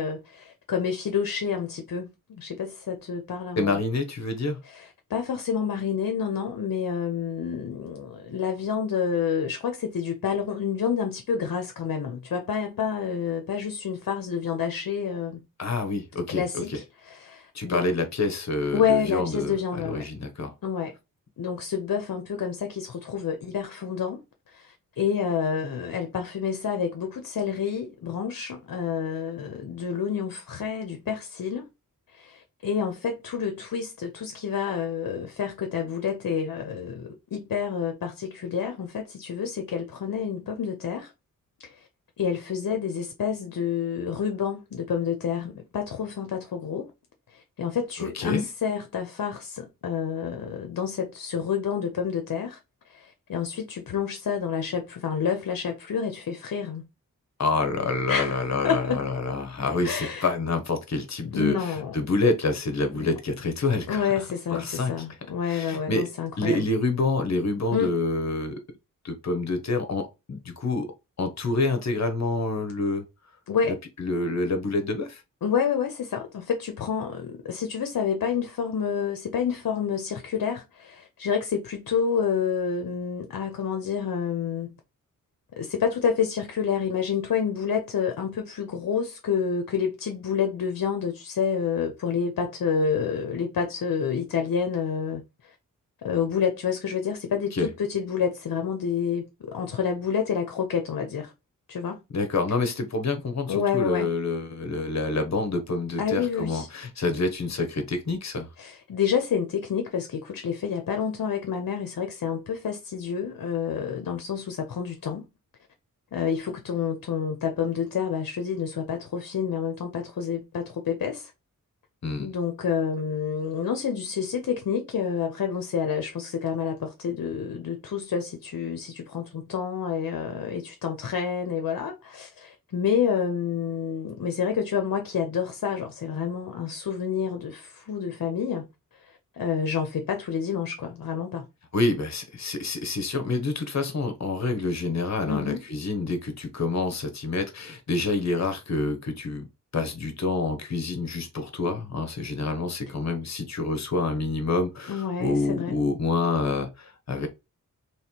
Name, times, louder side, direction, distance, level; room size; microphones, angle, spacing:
voice 1, 0.0-3.8 4.7-15.4 16.3-17.8 18.7-20.1 20.6-20.9 21.4-24.2 24.5-31.7 32.1-41.1 41.6-41.8 42.2-46.9 47.3-52.6 52.9-56.8 58.1-58.3 58.6-59.0 59.8-60.3 61.3-61.9 62.9-63.1 63.9-66.7 67.7-67.9 73.5-73.8 75.4-84.7 85.5-95.5 96.0-101.3 101.7-102.0 103.5-104.1 106.0-106.7 108.6-115.2 116.1-121.3 122.2-138.7 139.0-141.5 145.3-145.6 154.9-155.8, left 7 dB, 75° left, 0.8 m, -28 dB
voice 2, 3.6-4.6 15.6-16.8 17.5-19.5 19.8-20.5 48.1-48.4 57.4-61.5 61.9-64.1 64.5-64.9 65.4-66.1 66.4-68.6 69.0-70.9 71.2-73.0 74.0-75.2 97.5-97.7 102.1-108.5 122.0-122.3 141.7-149.5 149.7-157.3, left 3 dB, 55° left, 1.1 m, -27 dB
3.2 x 3.2 x 4.4 m
wide cardioid pair, 95°, 34 cm